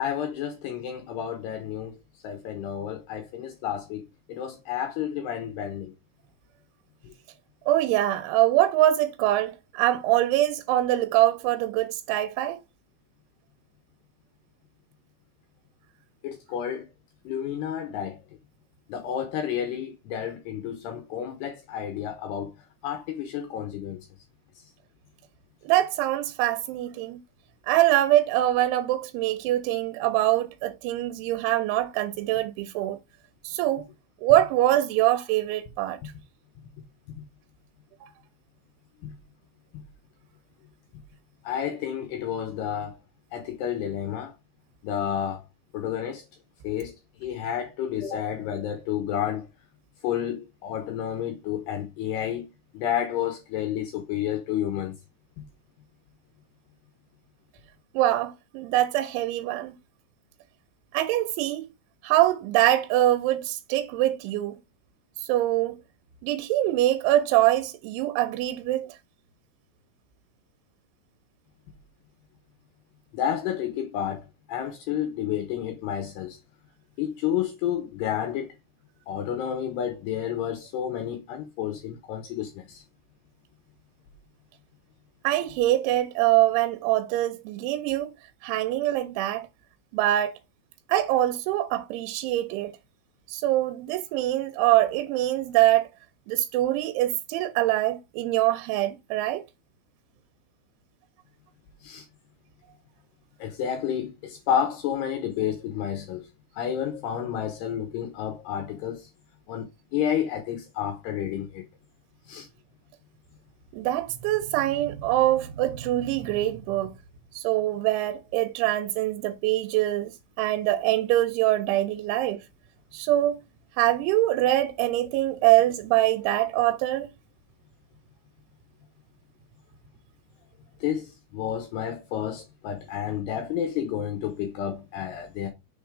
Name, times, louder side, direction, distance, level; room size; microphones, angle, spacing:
voice 1, 0.0-2.0 2.2-5.9 7.0-7.1 16.2-16.9 17.3-18.2 18.9-22.5 22.8-24.1 24.6-24.7 37.2-37.3 39.0-39.1 41.4-43.0 43.3-44.3 44.8-45.4 45.7-46.2 46.6-49.5 50.0-52.5 52.7-54.9 73.1-74.2 74.5-76.4 77.0-78.5 79.1-82.8 101.8-102.1 103.4-106.3 106.5-109.1 109.5-111.7 112.3-112.5 130.8-135.5, left 9 dB, 75° left, 2.7 m, -30 dB
voice 2, 7.7-12.6 25.7-27.2 27.7-33.0 33.4-33.8 34.2-36.0 57.9-59.7 60.9-61.6 62.0-64.5 65.3-65.8 66.2-68.9 85.2-88.1 88.4-89.5 89.9-90.3 90.9-92.7 93.3-95.9 96.3-99.4 113.7-116.9 117.4-120.1 120.4-122.4 122.9-123.4 123.8-127.1, right 14 dB, 80° right, 3.1 m, -24 dB
6.6 x 3.5 x 4.8 m
omnidirectional pair, 5.4 m